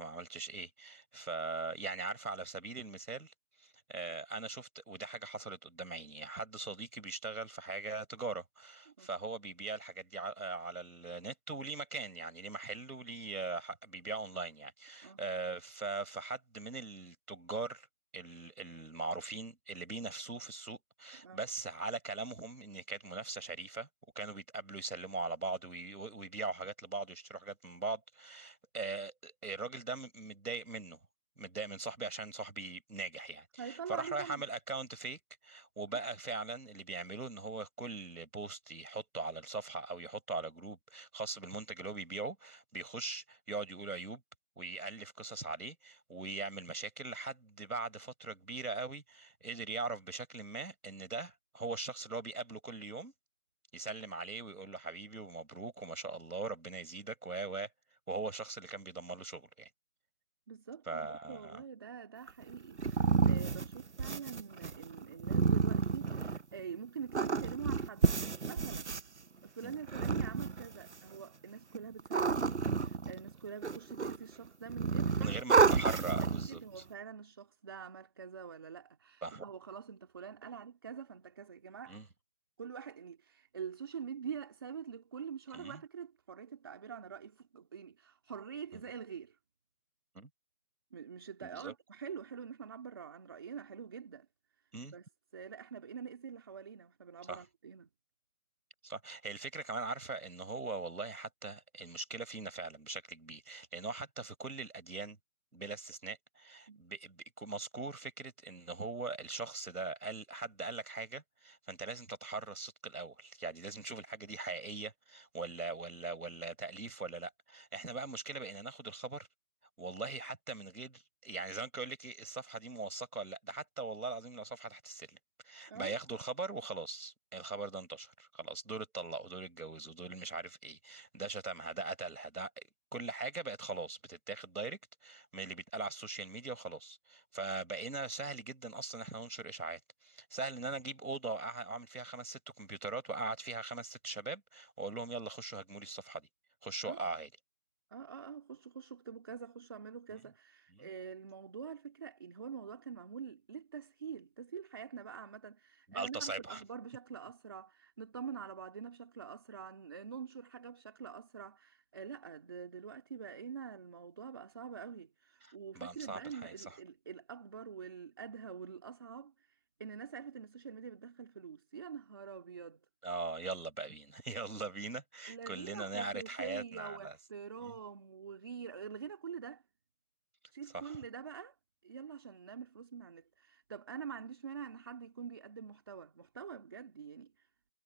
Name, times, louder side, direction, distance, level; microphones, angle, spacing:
voice 1, 0.0-17.9 18.1-23.9 24.1-31.0 31.4-44.2 44.6-53.1 53.7-57.7 58.1-59.7 60.9-61.6 69.6-69.8 75.2-76.6 79.2-79.4 81.9-82.1 85.5-85.8 88.7-88.8 90.1-90.3 91.4-91.7 94.7-94.9 97.3-97.4 98.8-105.2 105.5-119.3 119.8-125.2 125.4-132.6 132.9-146.3 146.6-147.3 150.1-150.2 150.7-150.9 155.9-156.6 165.4-166.8 173.0-177.2 177.6-177.7 180.7-181.0, right 3 dB, 85° right, 6.2 m, -41 dB
voice 2, 33.6-34.4 60.5-68.1 68.4-68.9 69.4-72.4 72.8-75.3 75.8-82.0 82.6-89.4 90.9-94.3 94.9-95.1 95.3-97.9 106.7-106.8 125.7-125.9 146.8-147.0 147.9-172.8 175.3-179.6 180.5-181.5 181.8-187.5, right 7 dB, 15° right, 2.5 m, -45 dB
sound 1, 62.3-66.6 67.1-69.0 69.8-70.9 71.7-73.3 73.6-74.3 74.7-76.6, right 5 dB, 50° right, 0.7 m, -30 dB
figure-of-eight pair, 175°, 43 cm